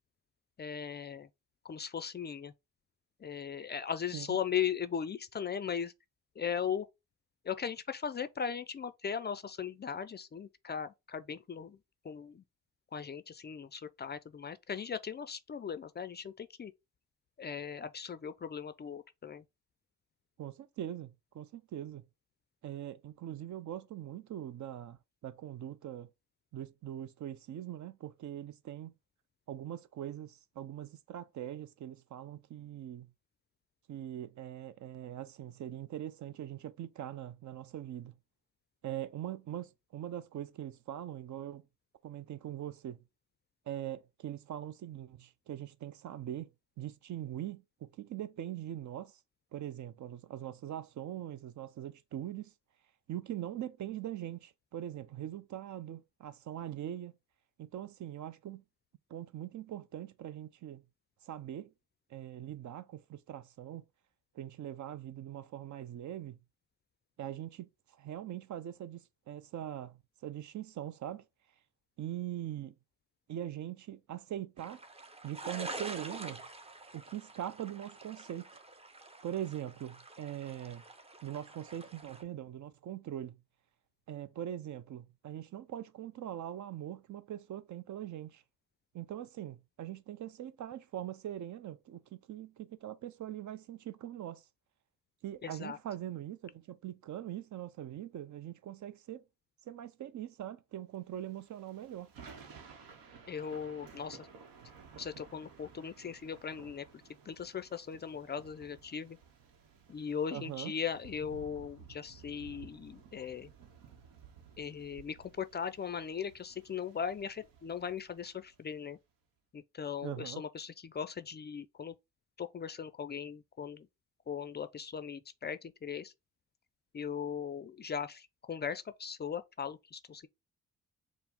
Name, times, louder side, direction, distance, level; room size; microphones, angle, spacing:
voice 1, 0.6-1.3 1.6-2.5 3.2-5.9 6.4-6.9 7.4-11.8 12.0-12.4 12.9-16.7 17.4-19.4 95.4-95.8 103.3-104.3 105.0-106.8 107.3-109.2 109.9-113.5 114.6-119.0 119.5-121.9 122.4-123.9 124.3-126.1 126.9-130.3, left 7 dB, 30° left, 0.4 m, -38 dB
voice 2, 20.4-22.0 22.6-26.1 26.5-28.9 29.5-33.1 33.9-38.1 38.8-41.6 42.0-43.0 43.7-46.5 46.8-49.2 49.5-52.5 53.1-57.1 57.6-58.6 59.1-60.8 61.2-61.7 62.1-63.8 64.3-66.4 67.2-71.2 72.0-72.7 73.3-74.8 75.2-76.4 76.9-78.6 79.2-80.8 81.2-83.4 84.1-88.4 88.9-94.4 95.2-99.2 99.7-102.1 110.3-110.7 120.0-120.4, right 11 dB, 55° right, 0.5 m, -42 dB
sound 1, 74.6-82.2, right 2 dB, 15° right, 0.7 m, -47 dB
Thunder / Rain, 101.3-118.8, right 6 dB, 85° right, 0.9 m, -56 dB
4.5 x 2.1 x 3.5 m
supercardioid pair, 55°, 35 cm